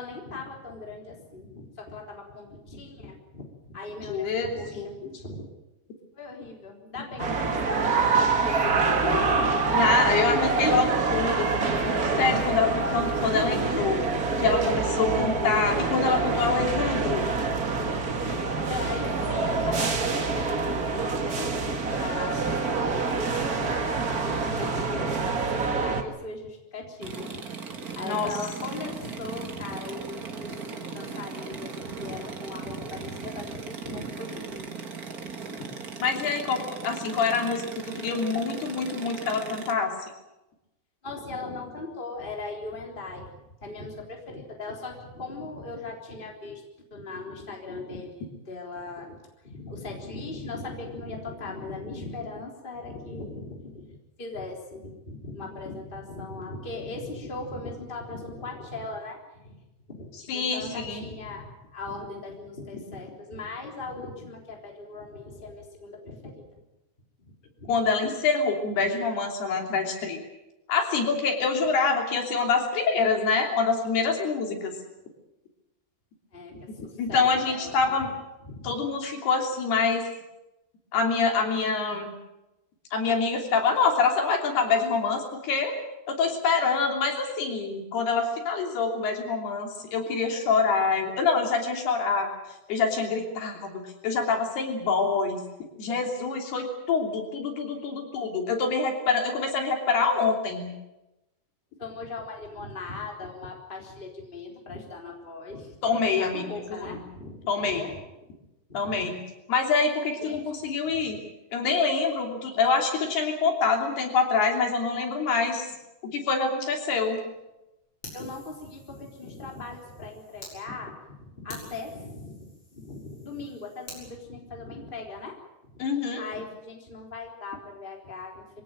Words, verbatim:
Ela nem tava tão grande assim, só que ela tava pontutinha. Aí meu Deus, foi horrível. Ainda bem. Nada, eu arranquei logo tudo. Sério, quando ela, quando, quando ela entrou, que ela começou a cantar, e quando ela cantou, ela entrou. Nossa. Ela começou, cara, e dançarina, que era com a roupa parecida da gente. Mas e aí, qual, assim, qual era a música que tu queria muito, muito, muito que ela cantasse? Nossa, e ela não cantou, era You and I, é a minha música preferida dela, só que como eu já tinha visto na, no Instagram dele, dela, o setlist, eu sabia que não ia tocar, mas a minha esperança era que fizesse uma apresentação lá, porque esse show foi mesmo que estava apresentando Coachella, né? Sim, então, sim. Tinha a ordem das músicas certas, mas a última, que é Bad Romance, é a minha segunda preferida. Quando ela encerrou com Bad Romance na Thread três. Assim, porque eu jurava que ia ser uma das primeiras, né? Uma das primeiras músicas. É, que é sucesso. Então a gente tava, todo mundo ficou assim, mas a minha, a minha A minha amiga ficava, nossa, será que você não vai cantar Bad Romance? Porque eu tô esperando. Mas assim, quando ela finalizou com Bad Romance, eu queria chorar. Eu, não, eu já tinha chorado, eu já tinha gritado, eu já tava sem voz. Jesus, foi tudo, tudo, tudo, tudo, tudo. Eu tô me recuperando, eu comecei a me recuperar ontem. Tomou já uma limonada, uma pastilha de menta pra ajudar na voz. Tomei, amiga. Né? Tomei. Tomei. Mas aí, por que que tu não conseguiu ir? Eu nem lembro, tu, eu acho que tu tinha me contado um tempo atrás, mas eu não lembro mais o que foi que aconteceu. Eu não consegui porque eu tinha os trabalhos para entregar até domingo. Até domingo eu tinha que fazer uma entrega, né? Uhum. Aí a gente não vai dar para V H,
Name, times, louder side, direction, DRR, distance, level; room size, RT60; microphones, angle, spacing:
voice 1, 0.0-5.4 6.1-10.4 18.2-27.4 27.7-34.7 35.6-35.7 41.0-43.3 43.6-46.6 46.9-49.2 49.4-53.8 54.2-59.5 60.0-66.5 67.3-67.7 76.3-78.1 78.4-78.7 101.8-105.7 106.2-108.0 108.7-109.2 110.2-110.4 110.8-111.1 118.1-120.9 121.4-125.4 125.7-125.8 126.2-128.6, left 3 dB, 15° left, 1 dB, 3.4 m, -39 dB
voice 2, 4.1-5.1 9.7-14.1 14.4-17.3 28.0-28.3 36.0-39.9 60.3-61.1 67.7-70.2 70.7-74.7 77.0-78.1 78.6-80.1 80.9-82.1 82.9-85.8 86.1-92.3 92.7-95.4 95.8-100.7 105.8-106.5 106.9-107.0 107.5-107.8 108.7-109.2 109.5-111.2 111.5-115.7 116.0-117.2 125.8-126.2, left 4 dB, 70° left, 2 dB, 5.1 m, -26 dB
sound 1, 7.2-26.0, right 4 dB, 50° right, 1.0 m, -26 dB
sound 2, 27.0-39.7, right 5 dB, 85° right, 0.8 m, -38 dB
Fire, 118.0-120.5 121.0-121.1 121.5-124.0, left 2 dB, 30° left, 7.8 m, -48 dB
23.0 x 17.5 x 9.1 m, 0.96 s
omnidirectional pair, 4.7 m